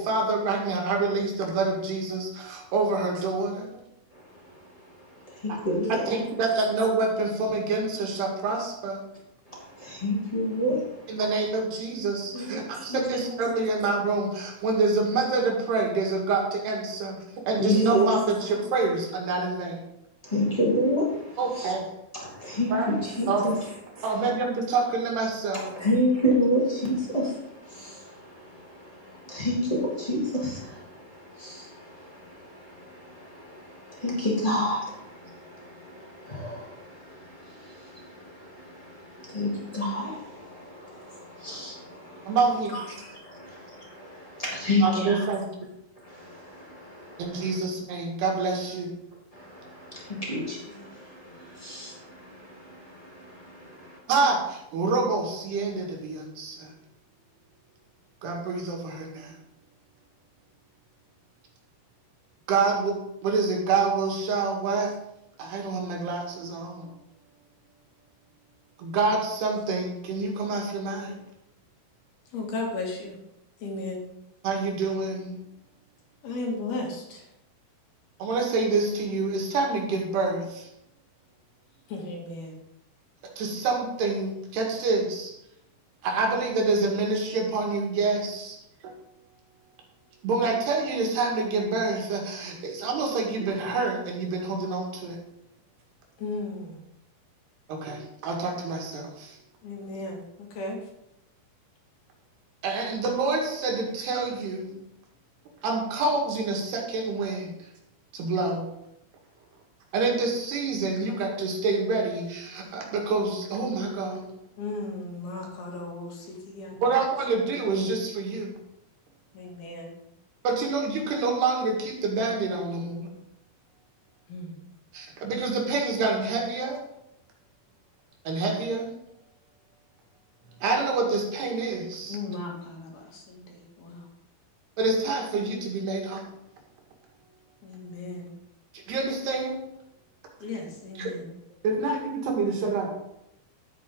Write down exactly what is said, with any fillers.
Father, right now, I release the blood of Jesus over her daughter. I think that, that no weapon formed against her shall prosper. In the name of Jesus. I said this earlier in my room. When there's a mother to pray, there's a God to answer. And just know, Father, that your prayers are not in vain. Thank you, Lord. Okay. Right. Oh, oh, maybe I'm just talking to myself. Thank you, Lord Jesus. Thank you, Lord Jesus. Thank you, God. Thank you, God. I'm on you. Thank you. In Jesus' name, God bless you. Thank you, Jesus. Ah, Robo Sienda de Beyonce. God breathe over her now. God will, what is it? God will show what? I don't have my glasses on. God something. Can you come off your mind? Oh, God bless you. Amen. How you doing? I am blessed. I want to say this to you. It's time to give birth. Amen. To something. Catch this. I believe that there's a ministry upon you, yes. But when I tell you it's time to give birth, it's almost like you've been hurt and you've been holding on to it. Mm. Okay, I'll talk to myself. Amen. Okay. And the Lord said to tell you, I'm causing a second wind to blow. And in this season, you got to stay ready because, oh my God. Mm, my God, what I want to do is just for you. Amen. But you know, you can no longer keep the band-aid on no more. Mm. Because the pain has gotten heavier and heavier. I don't know what this pain is. Mm, wow. But it's time for you to be made whole. Amen. Do you understand? Yes, amen. If not, you can tell me to shut up.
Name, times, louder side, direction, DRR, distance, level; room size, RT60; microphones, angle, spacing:
voice 1, 0.0-3.7 5.5-5.6 5.9-9.0 11.1-17.2 17.5-19.8 21.4-21.9 22.7-22.9 23.3-23.4 24.0-25.7 42.3-42.7 44.8-45.5 47.2-48.9 54.1-56.7 58.2-59.3 62.5-64.9 65.4-66.9 68.8-71.2 74.4-75.4 78.2-80.7 83.4-85.3 86.0-88.6 88.8-88.9 90.2-95.2 97.7-99.4 102.6-104.8 105.6-107.5 108.1-108.7 109.9-114.2 116.8-118.6 120.4-123.1 124.9-126.8 128.3-128.9 130.6-132.2 134.8-136.2 138.7-139.6 141.0-141.1 141.6-142.9, right 3 dB, 80° right, 1 dB, 4.0 m, -27 dB
voice 2, 4.1-6.0 9.5-11.2 12.3-13.0 17.5-18.2 20.2-21.7 22.1-23.5 23.9-24.3 25.6-42.4 42.7-45.2 46.0-47.6 49.3-54.0, equal, 10° left, -5 dB, 2.5 m, -30 dB
voice 3, 72.3-73.2 73.6-74.0 76.2-77.3 81.9-82.6 96.2-96.8 99.6-100.9 114.5-116.9 117.5-117.6 119.3-120.0 124.3-124.6 132.1-134.1 137.6-138.3 140.4-141.4, left 2 dB, 70° left, -1 dB, 3.9 m, -35 dB
11.0 x 9.2 x 3.8 m, 0.82 s
omnidirectional pair, 4.7 m